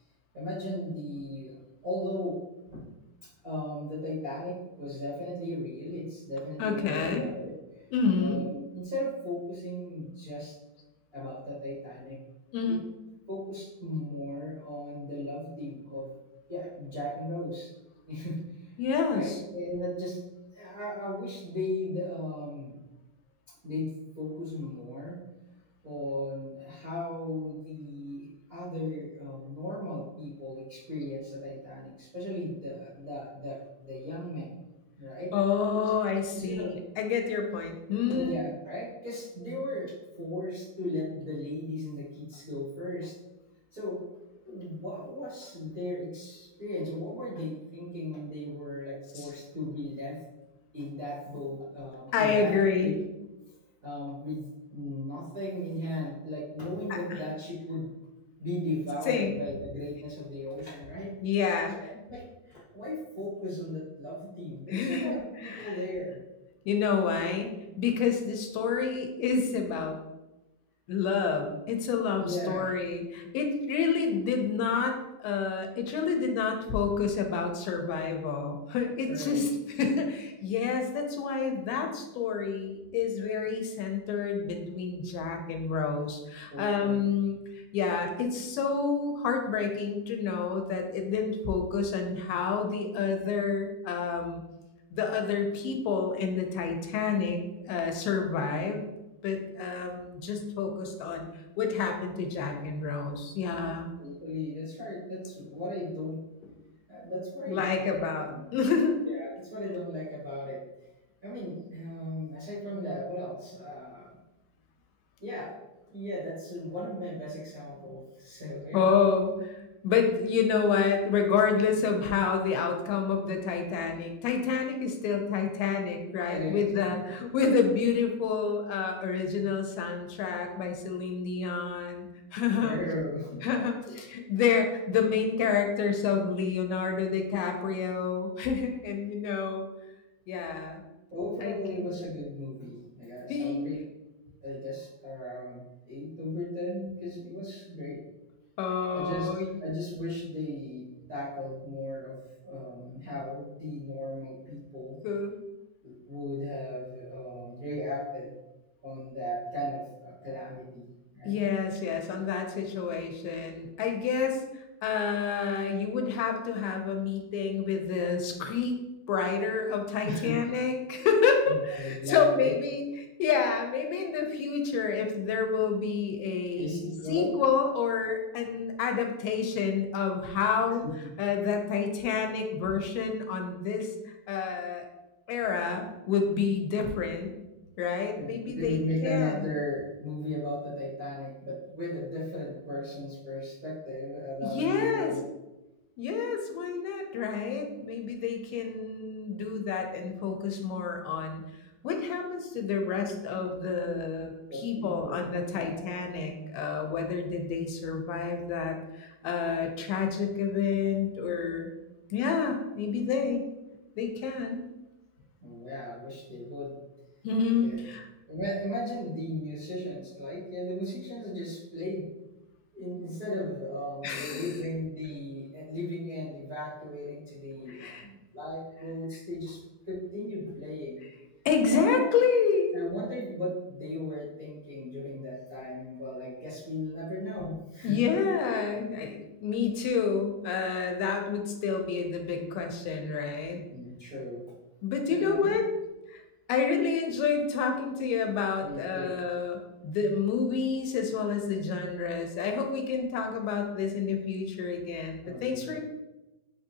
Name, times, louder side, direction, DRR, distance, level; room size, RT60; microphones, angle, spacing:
voice 1, 0.3-1.6 1.8-2.4 2.7-2.8 3.4-7.8 8.2-10.5 11.1-12.2 12.7-12.8 13.3-16.1 16.5-17.7 18.1-18.7 19.1-20.2 20.5-22.7 23.6-25.2 25.8-34.6 35.0-35.3 36.3-36.7 38.1-43.1 43.7-44.0 44.4-50.2 50.7-52.9 53.8-57.9 58.4-61.1 61.7-66.2 71.9-72.7 79.1-79.4 86.5-87.1 104.0-106.2 106.9-108.4 109.0-110.6 111.2-114.1 115.2-115.5 115.9-118.8 126.2-127.0 132.6-133.4 133.9-134.0 141.1-143.8 144.4-148.0 148.9-150.8 151.1-155.0 155.8-158.3 158.8-160.8 161.1-161.4 170.0-170.4 171.5-172.5 176.6-177.3 180.8-180.9 188.2-195.2 204.5-205.8 215.4-216.7 217.6-217.8 218.3-222.1 222.7-229.6 229.9-231.0 231.7-232.1 232.7-238.0 243.7-244.4 245.1-245.5 248.6-249.2 255.2-255.8, left 1 dB, 75° right, -10 dB, 0.7 m, -36 dB
voice 2, 6.6-7.2 7.9-8.4 12.5-12.8 18.8-19.4 35.3-38.4 49.2-49.3 52.1-52.9 56.9-57.2 59.1-59.3 61.2-61.8 64.7-65.1 65.4-65.8 66.7-70.0 70.9-87.4 87.7-94.4 94.9-97.4 97.7-98.9 99.2-101.3 101.6-103.9 107.5-109.0 118.7-132.8 133.4-139.7 140.3-140.8 141.4-141.9 143.3-143.6 148.6-149.6 155.0-155.4 161.2-168.8 169.1-172.8 173.2-176.8 177.1-180.8 181.2-184.9 185.3-187.3 187.8-189.5 194.4-195.1 196.0-201.4 201.8-211.7 212.1-213.4 214.0-214.6 217.2-218.1 224.0-224.5 227.7-228.1 231.5-232.7 237.8-243.6 244.8-245.7 246.1-246.2 246.5-255.8, left 6 dB, 80° left, 4 dB, 2.5 m, -29 dB
7.6 x 2.6 x 2.7 m, 0.99 s
omnidirectional pair, 4.5 m